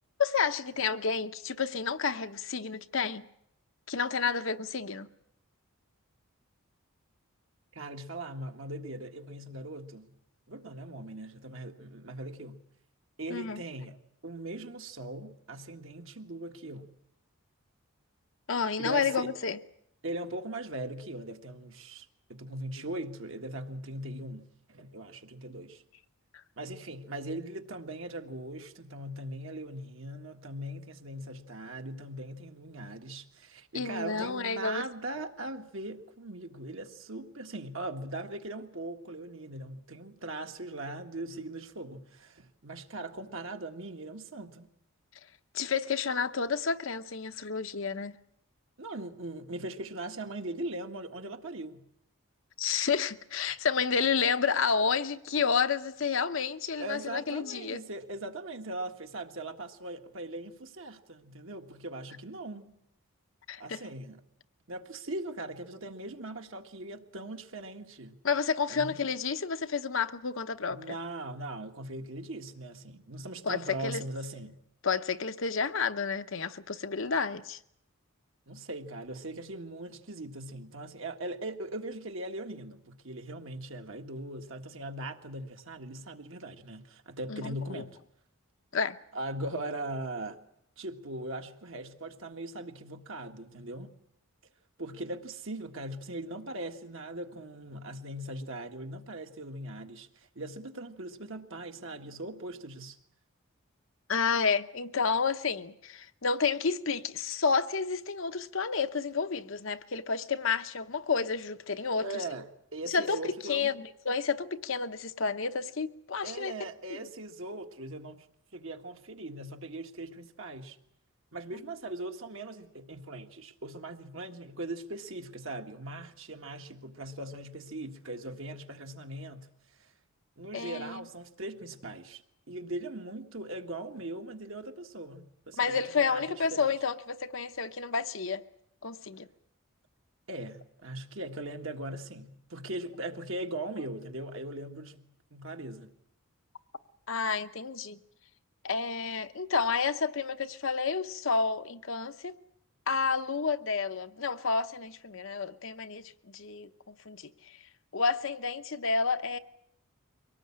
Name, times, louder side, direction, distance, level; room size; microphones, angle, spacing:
voice 1, 0.2-3.2 3.9-5.1 13.3-13.6 18.5-19.6 33.7-34.8 45.5-48.1 52.6-57.8 63.5-63.8 68.2-70.9 73.5-74.0 74.8-77.6 87.3-87.8 88.7-89.0 104.1-112.1 112.9-116.5 130.5-131.0 135.6-138.4 138.8-139.3 147.1-148.0 148.6-152.3 152.9-157.6 157.9-159.4, left 5 dB, 60° left, 0.9 m, -30 dB
voice 2, 7.7-10.2 10.5-12.6 13.2-14.0 14.2-16.9 18.8-19.3 20.0-25.8 26.6-44.7 48.8-51.8 56.8-62.7 63.6-64.2 64.7-68.2 68.7-69.0 70.7-74.6 78.5-88.0 89.1-90.4 90.8-93.9 94.8-103.0 112.0-113.8 116.2-118.3 118.5-120.8 121.3-129.5 129.8-129.9 130.4-132.2 132.5-136.7 140.3-145.9, right 1 dB, 60° right, 1.7 m, -40 dB
23.5 x 18.5 x 8.6 m
head